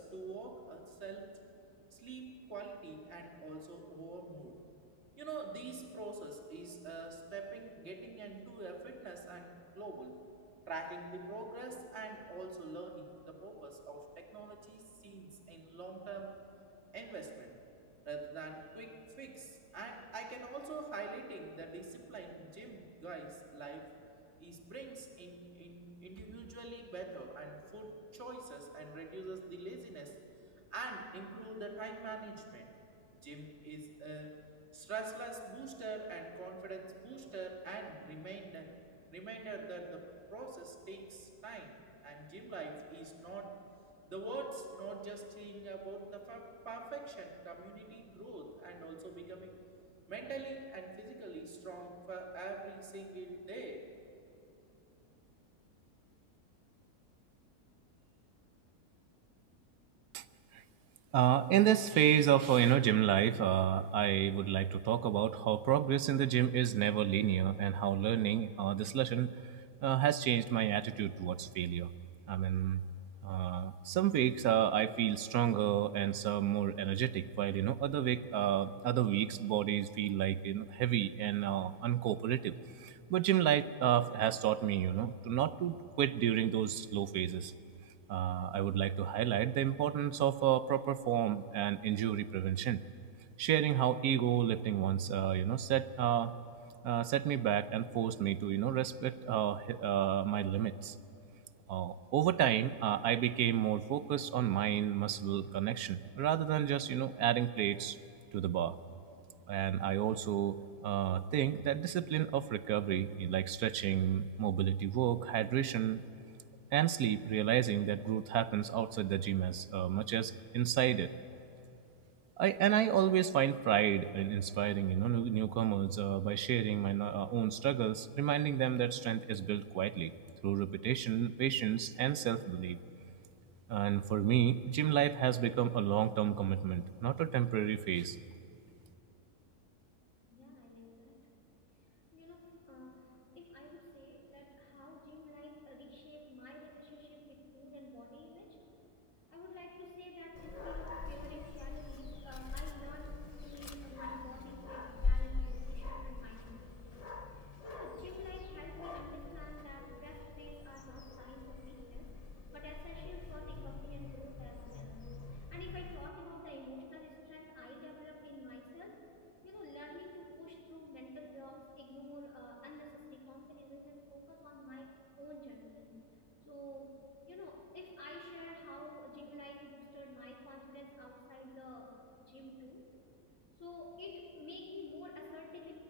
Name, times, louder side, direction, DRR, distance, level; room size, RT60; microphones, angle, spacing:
voice 1, 0.0-1.4 1.9-4.6 5.2-10.3 10.7-16.4 16.9-17.6 18.1-23.9 24.4-30.2 30.7-32.7 33.1-34.3 34.7-38.7 39.1-41.8 42.0-43.6 44.1-49.6 50.1-53.9, right 3 dB, 45° right, 2 dB, 2.4 m, -45 dB
voice 2, 61.1-69.3 69.8-71.9 72.3-72.8 73.2-87.5 88.1-92.8 93.4-96.3 96.8-100.9 101.7-108.0 108.3-108.8 109.5-116.0 116.7-121.1 122.4-130.1 130.4-132.8 133.7-138.2, right 11 dB, 75° right, 14 dB, 1.2 m, -31 dB
voice 3, 140.3-141.3 142.1-148.6 149.3-157.1 157.4-162.1 162.5-165.0 165.3-169.1 169.4-175.9 176.5-182.8 183.6-185.8, left 1 dB, 55° left, -2 dB, 4.2 m, -51 dB
Dog, 150.3-166.1, left 3 dB, 30° left, 0.7 m, -42 dB
24.0 x 20.0 x 8.4 m, 2.9 s
omnidirectional pair, 1.7 m